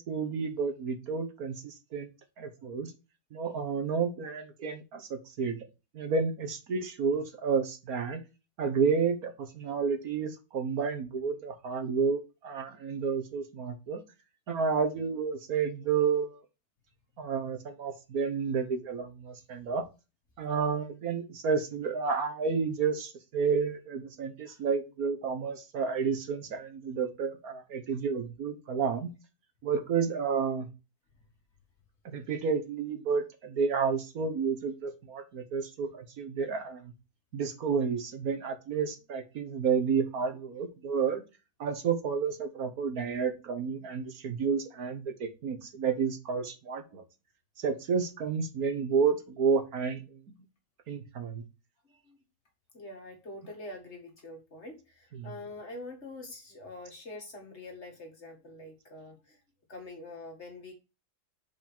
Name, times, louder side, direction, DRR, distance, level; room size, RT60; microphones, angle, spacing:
voice 1, 0.0-2.1 2.4-2.9 3.3-5.6 5.9-8.2 8.6-14.0 14.5-16.4 17.2-19.9 20.4-29.1 29.6-30.7 32.1-36.9 37.3-41.2 41.6-47.0 47.6-50.0 50.9-51.4 55.2-55.3, right 5 dB, 65° right, 6 dB, 1.6 m, -30 dB
voice 2, 51.8-52.2 52.7-59.4 59.7-60.7, left 2 dB, 45° left, 2 dB, 2.2 m, -45 dB
6.5 x 5.1 x 4.3 m, 0.28 s
omnidirectional pair, 1.7 m